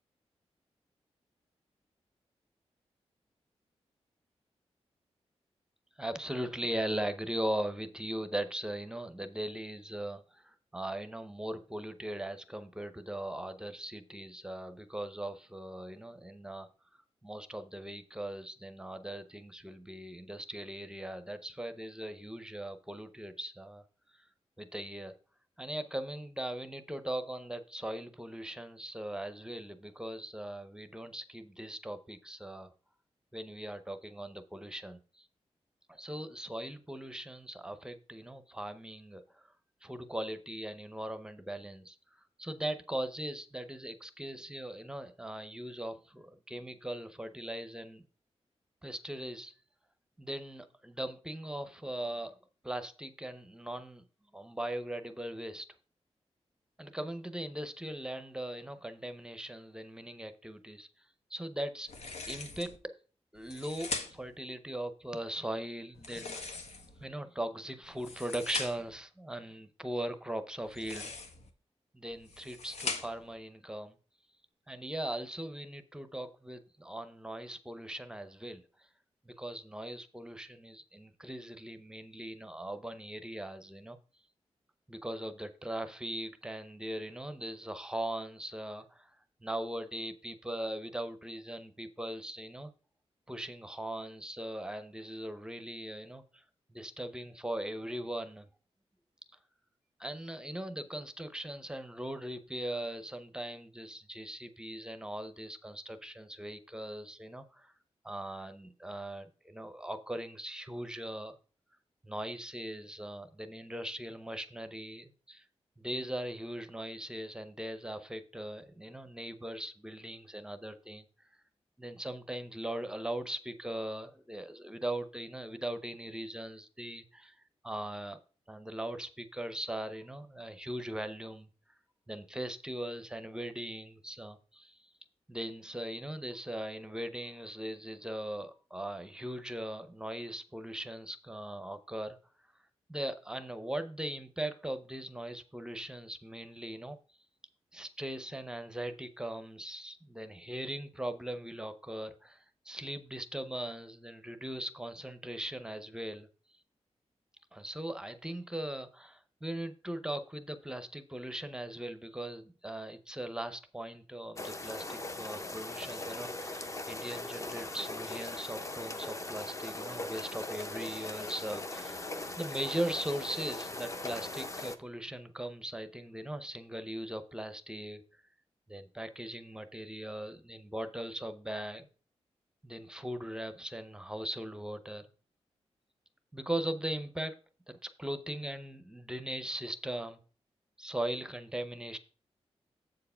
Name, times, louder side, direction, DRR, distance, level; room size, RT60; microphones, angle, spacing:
voice 1, 6.0-16.7 17.2-23.8 24.1-24.3 24.6-25.1 25.6-32.7 33.3-35.3 35.9-39.5 39.8-48.0 48.8-49.5 50.2-52.4 52.6-54.0 54.3-55.7 56.8-60.9 61.3-61.9 62.3-62.9 63.3-71.1 71.9-74.0 74.7-78.9 79.2-84.0 84.9-89.2 89.4-92.7 93.3-96.4 96.7-98.5 100.0-107.7 108.0-111.4 112.0-115.5 115.8-121.0 121.8-127.4 127.6-128.2 128.5-131.5 132.1-134.9 135.3-142.2 142.9-147.0 147.7-156.3 157.5-172.1 172.4-178.0 178.7-181.9 182.6-185.1 186.3-187.3 187.7-190.2 190.8-192.0, right 1 dB, 5° right, 10 dB, 0.7 m, -39 dB
sound 1, 61.9-62.8 63.4-64.4 65.9-67.0 67.8-69.0 70.6-71.5 72.1-73.3, left 4 dB, 80° left, 1.3 m, -41 dB
sound 2, 164.4-174.8, left 2 dB, 30° left, 0.8 m, -40 dB
7.9 x 4.6 x 5.5 m, 0.38 s
wide cardioid pair, 150°, 11 cm